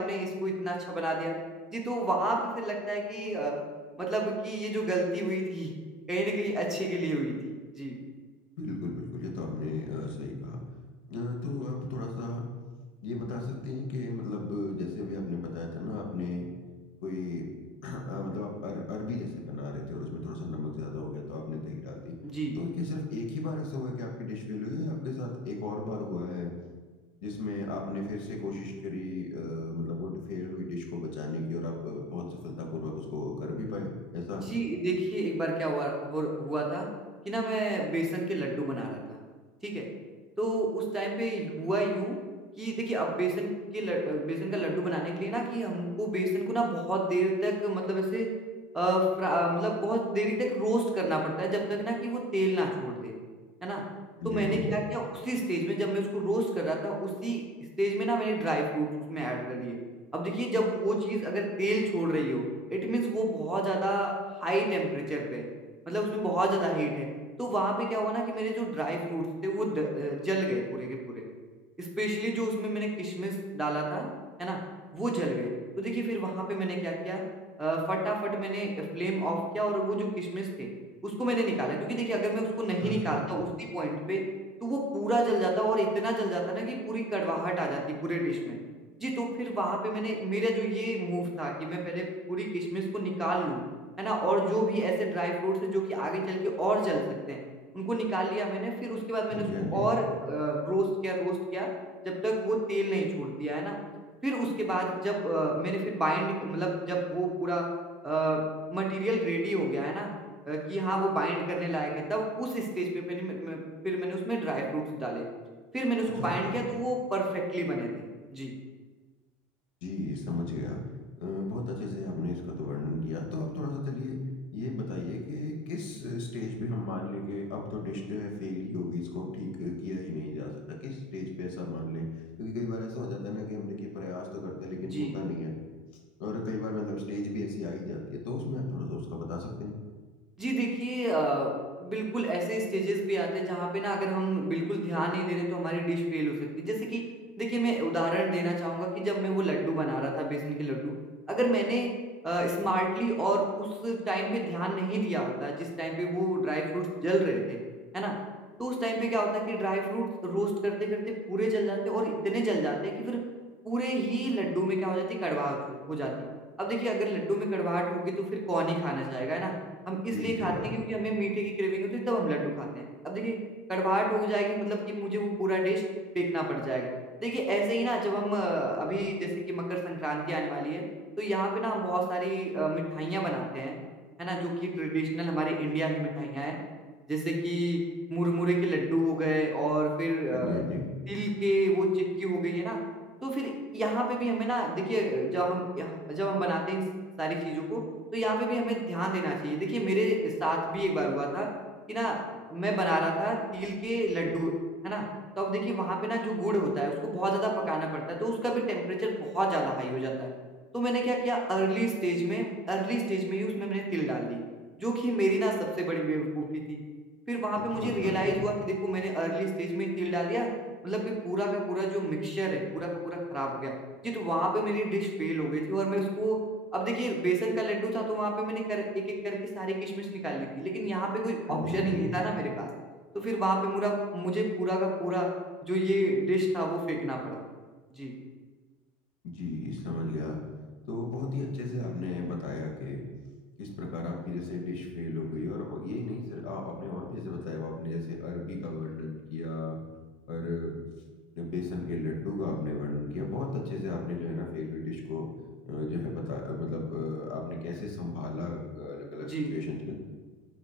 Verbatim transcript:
हमने इसको इतना अच्छा बना दिया। जी, तो वहाँ पे फिर लगता है कि अ, मतलब कि ये जो गलती हुई थी, कहीं न कहीं अच्छे के लिए हुई थी। जी। बिल्कुल, बिल्कुल, ये तो आपने अ, सही कहा। अ, तो आप थोड़ा-सा ये बता सकते हैं कि मतलब जैसे अभी आपने बताया था ना, आपने कोई अ, मतलब आप अर अरबी जैसे बना रहे थे और उसमें थोड़ा-सा नमक ज़्यादा हो गया तो आपने दही डाल दी। जी। तो क्या सिर्फ़ एक ही बार ऐसा हुआ है कि आपकी डिश फ़ेल हुई है या आपके साथ एक और बार हुआ है जिसमें आपने फिर से कोशिश करी अ, मतलब वो फेल हुई डिश को बचाने की और आप बहुत सफलतापूर्वक उसको कर भी पाए, ऐसा? जी, देखिए एक बार क्या हुआ हुर हुआ था कि ना मैं बेसन के लड्डू बना रहा था, ठीक है? तो उस टाइम पे हुआ यूँ कि देखिए अब बेसन के ल बेसन का लड्डू बनाने के लिए ना कि हमको बेसन को ना बहुत देर तक मतलब ऐसे अ, फ्रा मतलब बहुत देरी तक रोस्ट करना पड़ता है जब तक ना कि वो तेल ना छोड़ दे, है ना? तो जी, मैंने जी। क्या किया उसी स्टेज में जब मैं उसको रोस्ट कर रहा था, उसी स्टेज में ना मैंने ड्राई फ्रूट्स उसमें ऐड कर दिए। अब देखिए जब वो चीज़ अगर तेल छोड़ रही हो, इट मीन्स वो बहुत ज़्यादा हाई टेम्परेचर पे है, मतलब उसमें बहुत ज़्यादा हीट है। तो वहाँ पे क्या हुआ ना कि मेरे जो ड्राई फ्रूट्स थे वो द अ, जल गए पूरे के पूरे। स्पेशली जो उसमें मैंने किशमिश डाला था, है ना? वो जल गए। तो देखिए फिर वहाँ पे मैंने क्या किया अ, फटाफट मैंने फ्लेम ऑफ किया और वो जो किशमिश थे, उसको मैंने निकाला क्योंकि देखिए अगर मैं उसको नहीं अच्छा, निकालता अच्छा। उसी पॉइंट पे, तो वो पूरा जल जाता और इतना जल जाता ना कि पूरी कड़वाहट आ जाती पूरे डिश में। जी, तो फिर वहाँ पे मैंने मेरा जो ये मूव था कि मैं पहले पूरी किशमिश को निकाल लूँ, है ना? और जो भी ऐसे ड्राई फ्रूट्स हैं जो कि आगे चल के और जल सकते हैं, उनको निकाल लिया मैंने। फिर उसके बाद हाँ मैंने जी, हाँ उसको जी। और अ, रोस्ट किया रोस्ट किया जब तक वो तेल नहीं छोड़ दिया, है ना? फिर उसके बाद जब अ, मैंने फिर बाइंड मतलब जब वो पूरा अ, मटीरियल रेडी हो गया, है ना? अ, कि हाँ, वो बाइंड करने लायक है, तब उस स्टेज पे फिर मैं मैं फिर मैंने उसमें ड्राई फ्रूट्स डाले। फिर मैंने उसको अच्छा, बाइंड किया अच्छा। तो वो परफेक्टली बने थे। जी। जी, समझ गया। अ, बहुत अच्छे से आपने इसका तो वर्णन किया। तो आप थोड़ा-सा चलिए ये बताइए कि किस स्टेज पे हम मान लें कि अब तो डिश जो है फ़ेल ही होगी, इसको अब ठीक किया ही नहीं जा सकता? किस स्टेज पे ऐसा मान लें? क्योंकि कई बार ऐसा हो जाता है ना कि हम देखिए प्रयास तो करते हैं लेकिन जी। होता नहीं है और कई बार मतलब स्टेज भी ऐसी आ ही जाती है। तो उसमें आप थोड़ा-सा उसका बता सकते हैं? जी देखिए अ, बिल्कुल ऐसे स्टेजेस भी आते हैं जहाँ पे ना अगर हम बिल्कुल ध्यान नहीं दे रहे तो हमारी डिश फेल हो सकती है। जैसे कि देखिए मैं उदाहरण देना चाहूँगा कि जब मैं वो लड्डू बना रहा था बेसन के लड्डू, अगर मैंने अ, स्मार्टली और उस टाइम पे ध्यान नहीं दिया होता जिस टाइम पे वो ड्राई फ्रूट्स जल रहे थे, है ना? तो उस टाइम पे क्या होता है कि ड्राई फ्रूट्स रोस्ट करते-करते पूरे जल जाते और इतने जल जाते हैं कि फिर पूरे ही लड्डू में क्या हो जाती है कड़वाहट हो जाती है। अब देखिए अगर लड्डू में कड़वाहट होगी तो फिर कौन ही खाना चाहेगा, है ना? हम जी, इसलिए सही खाते हैं बात है। क्योंकि हमें मीठे की क्रेविंग होती है तब हम लड्डू खाते हैं। अब देखिए कड़वाहट हो जाएगी मतलब कि मुझे वो पूरा डिश फेंकना पड़ जाएगा। देखिए ऐसे ही ना जब हम अ, अभी जैसे कि मकर संक्रांति आने वाली है, तो यहाँ पे ना हम बहुत सारी अ, मिठाइयाँ बनाते हैं, है ना? जो कि ट्रेडिशनल हमारे इंडिया की मिठाइयाँ हैं। जैसे कि मुरमुरे के लड्डू हो गए और फिर हाँ जी, हाँ अ, जी। तिल के वो चिक्की हो गई है ना? तो फिर यहाँ पे भी हमें ना देखिए जब हम यह जब हम बनाते हैं इन सारी चीज़ों को तो यहाँ पे भी हमें ध्यान देना चाहिए। देखिए मेरे साथ भी एक बार हुआ था कि ना मैं बना रहा था तिल के लड्डू, है ना? तो अब देखिए वहाँ पे ना जो गुड़ होता है उसको बहुत ज़्यादा पकाना पड़ता है, तो उसका भी टेम्परेचर बहुत ज़्यादा हाई हो जाता है। तो मैंने क्या किया अर्ली स्टेज में अर्ली स्टेज में ही उसमें मैंने तिल डाल दी, जो कि मेरी ना सबसे बड़ी बेवकूफ़ी थी। फिर वहाँ पे मुझे अच्छा, रियलाइज़ हुआ कि देखो मैंने अर्ली स्टेज में तिल डाल दिया, मतलब कि पूरा का पूरा जो मिक्सचर है, पूरा का पूरा खराब हो गया। जी, तो वहाँ पे मेरी डिश फेल हो गई थी और मैं उसको अब देखिए बेसन का लड्डू था तो वहाँ पे मैंने कर एक-एक करके सारी किशमिश निकाल ली थी, लेकिन यहाँ पे कोई हाँ जी, हाँ ऑप्शन ही नहीं जी। था ना मेरे पास। तो फिर वहाँ पे मुरा मुझे पूरा का पूरा जो ये डिश था वो फेंकना पड़ा। जी। जी, समझ गया। तो बहुत ही अच्छे से आपने बताया कि किस प्रकार आपकी जैसे डिश फ़ेल हो गई और वो यही नहीं सिर्फ़ आ आपने और भी जैसे बताया वो आपने जैसे अरबी का वर्णन किया और बेसन के लड्डू का आपने वर्णन किया। बहुत अच्छे से आपने जो है ना फ़ेल हुई डिश को अ, जो है बता मतलब अ, आपने कैसे सँभाला अ, अलग-अलग जी। सिचुएशंस में।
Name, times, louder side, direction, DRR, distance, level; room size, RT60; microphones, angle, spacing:
voice 1, 0.0-1.3 1.7-3.6 4.0-5.7 6.1-8.0 22.2-22.6 34.4-36.9 37.3-39.2 39.6-39.9 40.4-42.2 42.6-48.3 48.7-53.1 53.6-53.8 54.2-57.4 57.8-59.8 60.1-62.4 62.7-65.5 65.9-67.1 67.4-71.3 71.8-74.1 74.4-74.6 74.9-75.5 75.8-77.2 77.6-80.7 81.0-84.2 84.6-88.6 89.0-93.6 94.0-97.4 97.7-101.7 102.0-103.8 104.2-107.7 108.0-108.4 108.7-110.1 110.5-115.2 115.7-118.1 118.3-118.5 134.9-135.1 140.4-141.5 141.8-147.0 147.4-150.9 151.3-151.9 152.2-157.6 157.9-158.1 158.6-163.2 163.6-166.1 166.6-169.5 169.9-173.4 173.7-175.8 176.1-176.9 177.2-180.8 181.2-183.8 184.2-186.6 187.1-187.8 188.1-190.6 191.1-192.8 193.2-196.8 197.2-197.8 198.1-201.5 201.9-202.2 202.5-204.5 204.8-205.0 205.4-210.3 210.7-214.4 214.8-216.8 217.3-220.5 220.8-223.7 224.0-226.4 226.7-232.7 233.1-235.3 235.6-237.4 238.0-238.1 259.2-259.6, right 1 dB, 5° right, -1 dB, 0.4 m, -30 dB
voice 2, 8.6-10.6 11.1-12.5 13.0-16.5 17.0-17.4 17.8-22.2 22.5-26.5 27.2-34.4 54.2-54.7 82.8-83.3 99.3-99.9 116.2-116.6 119.8-120.8 121.2-124.2 124.5-130.5 130.8-132.1 132.4-135.5 136.2-139.7 170.1-170.8 190.3-190.9 217.7-218.5 231.5-232.1 239.2-240.4 240.9-243.1 243.6-249.8 250.3-250.8 251.3-255.3 255.6-260.0, left 3 dB, 90° left, 1 dB, 0.6 m, -35 dB
2.9 x 2.2 x 3.9 m, 1.4 s
cardioid pair, 155°, 5 cm